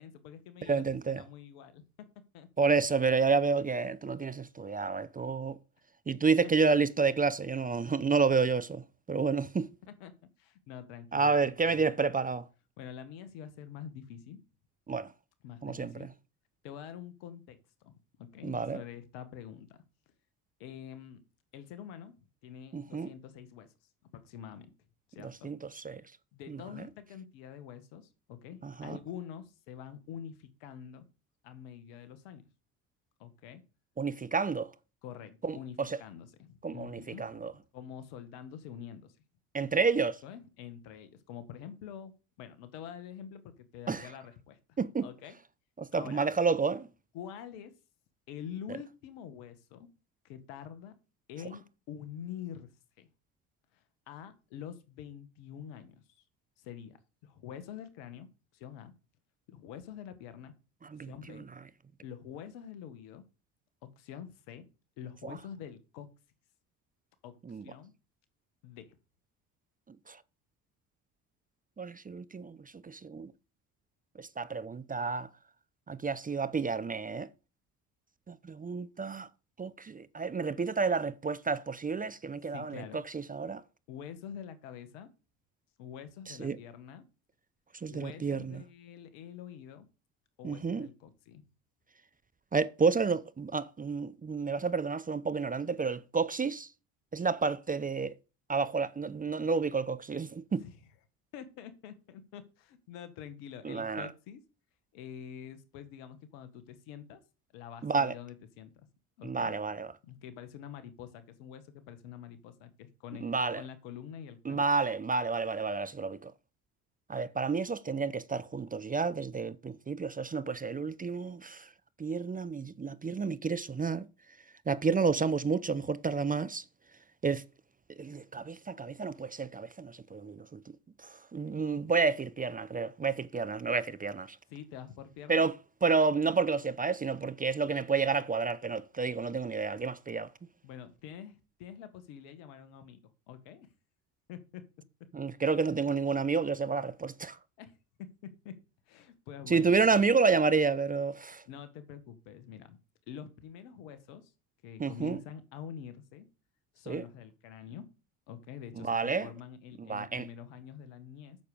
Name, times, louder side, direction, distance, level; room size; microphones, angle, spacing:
voice 1, 0.0-2.1 2.3-2.7 9.9-10.1 10.4-11.8 12.8-14.4 15.4-16.1 16.6-19.8 20.6-21.2 21.5-23.7 24.1-24.7 25.1-25.5 26.3-31.1 31.4-32.4 33.2-33.6 35.0-39.1 40.2-42.1 42.4-44.6 45.0-45.4 45.9-46.2 47.1-47.7 48.3-49.9 50.2-50.9 51.3-52.7 53.0-53.1 53.7-56.0 56.6-58.3 58.5-58.9 59.5-60.5 61.0-61.5 62.0-63.2 63.8-64.7 65.0-66.1 67.2-67.3 67.6-67.9 68.6-69.0 82.5-83.0 83.9-85.1 85.8-87.0 87.9-89.9 90.4-91.4 100.6-100.9 101.3-104.4 104.9-107.2 107.5-108.7 109.2-109.5 110.0-114.7 134.5-135.5 140.6-143.7 144.3-144.6 147.6-148.6 148.9-150.1 151.5-152.8 153.1-154.3 154.6-156.3 156.7-157.9 158.3-161.4, left 9 dB, 75° left, 1.9 m, -46 dB
voice 2, 0.7-1.2 2.6-5.6 6.1-8.8 9.1-9.7 11.1-12.4 14.9-15.1 15.6-16.1 18.4-18.8 22.7-23.1 25.2-26.0 28.6-29.0 34.0-34.7 35.4-36.0 36.6-37.5 39.5-40.2 43.9-44.1 44.8-45.1 45.8-46.9 60.9-61.4 65.2-65.3 67.5-67.6 70.1-70.2 71.8-72.6 72.8-73.3 74.2-75.3 75.9-77.3 78.3-79.3 79.6-82.8 83.1-83.6 86.3-86.6 87.8-88.6 90.4-90.9 92.5-96.7 97.1-98.1 98.5-100.6 103.6-104.1 107.8-108.1 109.2-109.9 113.2-113.6 114.5-116.3 117.1-121.6 122.0-124.0 124.7-126.6 127.2-127.4 128.0-130.6 131.0-134.4 135.3-135.5 135.8-140.3 145.1-147.4 149.5-151.4 154.8-155.2 156.9-157.0 158.8-159.3 159.9-160.3, right 4 dB, 20° right, 0.7 m, -30 dB
9.2 x 6.9 x 5.0 m
hypercardioid pair, 65°, 43 cm